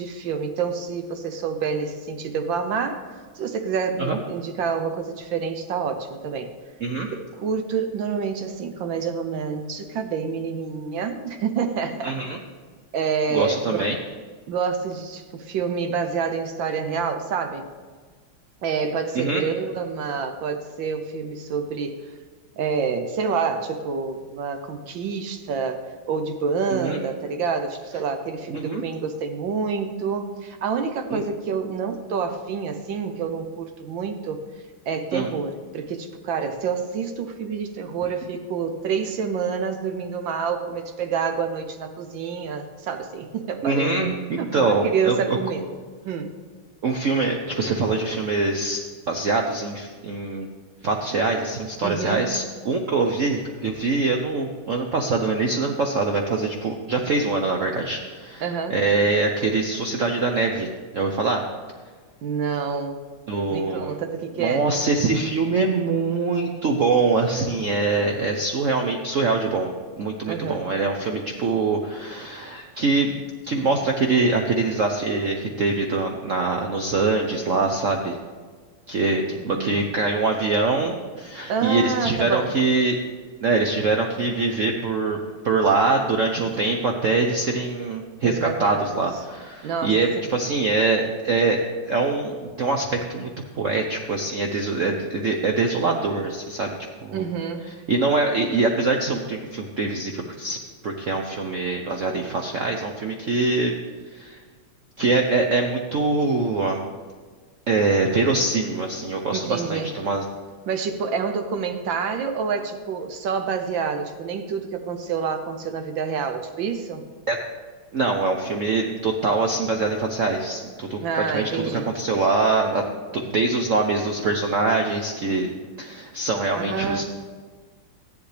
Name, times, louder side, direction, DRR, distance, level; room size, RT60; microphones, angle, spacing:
voice 1, 0.0-6.5 7.1-12.2 12.9-13.9 14.5-17.7 18.6-22.0 22.6-34.4 34.9-44.1 44.4-45.7 46.0-46.3 51.8-52.4 58.4-58.8 62.2-63.0 63.5-64.7 70.3-70.7 79.4-79.9 81.5-82.5 88.2-88.9 89.6-90.0 97.1-97.7 109.3-109.9 110.7-117.1 121.0-121.9 126.6-127.0, right 6 dB, 65° right, 7 dB, 1.4 m, -28 dB
voice 2, 12.0-12.4 13.3-14.0 19.1-19.4 26.7-27.0 28.5-28.8 31.1-31.2 35.1-35.3 43.6-45.4 46.8-50.5 50.8-61.4 63.3-63.9 64.4-73.2 73.4-78.2 78.9-83.0 83.4-85.2 85.4-96.8 97.0-97.3 97.9-100.6 100.8-103.7 104.1-104.4 105.0-106.8 107.7-110.2 117.3-117.4 117.9-122.9 123.1-125.5 125.8-127.0, right 3 dB, 85° right, 2 dB, 0.6 m, -24 dB
14.0 x 10.5 x 3.3 m, 1.5 s
omnidirectional pair, 2.4 m